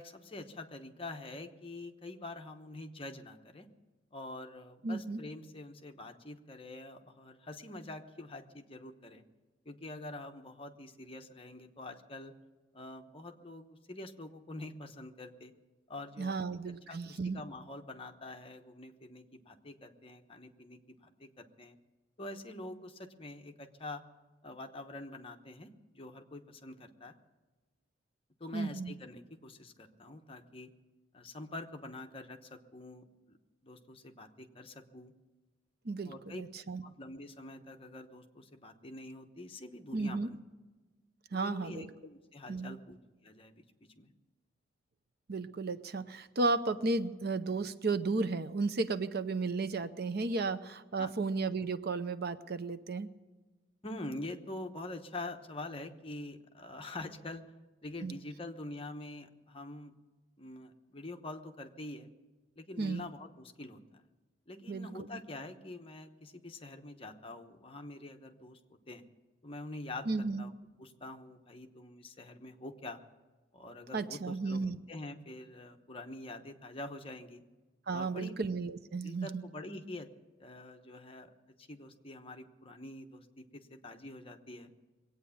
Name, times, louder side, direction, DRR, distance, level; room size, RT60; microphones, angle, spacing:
voice 1, 0.0-3.7 4.1-9.2 9.6-12.3 12.7-15.5 15.9-16.4 16.7-21.8 22.2-24.0 24.4-27.1 28.4-30.7 31.1-33.4 33.6-35.1 36.0-36.4 36.8-40.4 41.3-43.0 43.2-43.6 44.0-44.1 51.0-51.1 53.8-57.4 57.8-59.9 60.4-62.1 62.6-64.0 64.5-69.0 69.4-70.5 70.8-73.0 73.5-77.4 77.9-78.4 79.0-80.1 80.4-81.3 81.6-84.7, left 2 dB, 30° left, 5 dB, 1.0 m, -46 dB
voice 2, 4.8-5.2 16.2-17.4 28.5-28.9 35.8-36.8 39.9-40.3 41.3-41.9 42.5-42.8 45.3-53.1 58.0-58.1 62.8-63.1 64.7-65.1 70.1-70.4 73.9-74.8 77.9-79.4, right 3 dB, 60° right, 11 dB, 0.7 m, -34 dB
22.0 x 8.9 x 7.1 m, 1.2 s
head